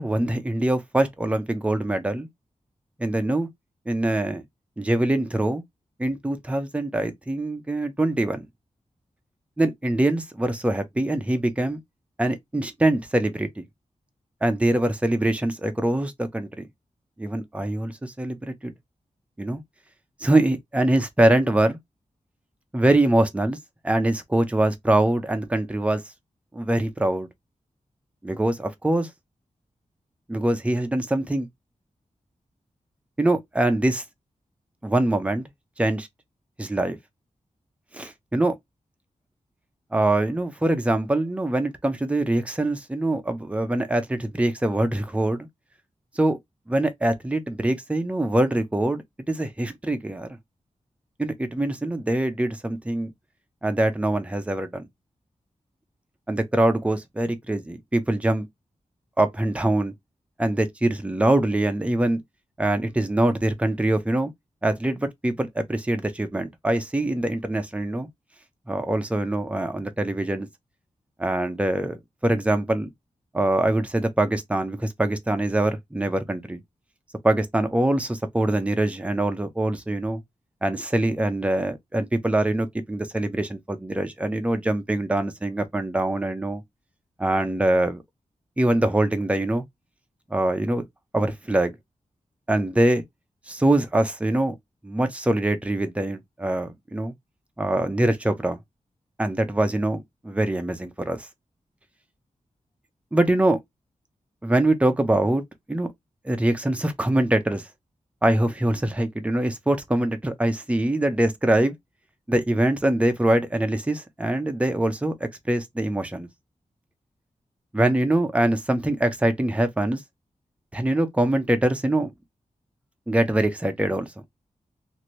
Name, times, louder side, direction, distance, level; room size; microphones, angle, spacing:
voice 1, 0.0-2.3 3.0-3.5 3.9-4.4 4.8-5.6 6.0-8.5 9.6-11.8 12.2-13.6 14.4-16.7 17.2-18.7 19.4-19.6 20.2-21.8 22.7-23.6 23.8-26.0 26.5-27.3 28.2-29.1 30.3-31.5 33.2-34.0 34.8-35.4 35.8-36.1 36.6-37.0 37.9-38.5 39.9-45.5 46.2-46.4 46.7-50.3 51.2-53.1 53.6-54.9 56.3-58.5 59.2-59.9 60.4-62.2 62.6-64.3 64.6-68.1 68.7-70.5 71.2-72.9 73.3-76.6 77.2-80.2 80.6-86.6 87.2-88.0 88.6-89.6 90.3-90.8 91.1-91.7 92.5-93.0 93.5-94.6 94.8-97.1 97.6-98.6 99.2-101.3 103.1-103.6 104.4-105.4 105.7-105.9 106.2-107.7 108.2-111.7 112.3-115.1 115.5-116.3 117.7-120.0 120.7-122.1 123.1-124.1, right 1 dB, 10° right, 0.5 m, -23 dB
2.8 x 2.6 x 3.0 m
wide cardioid pair, 140°, 13 cm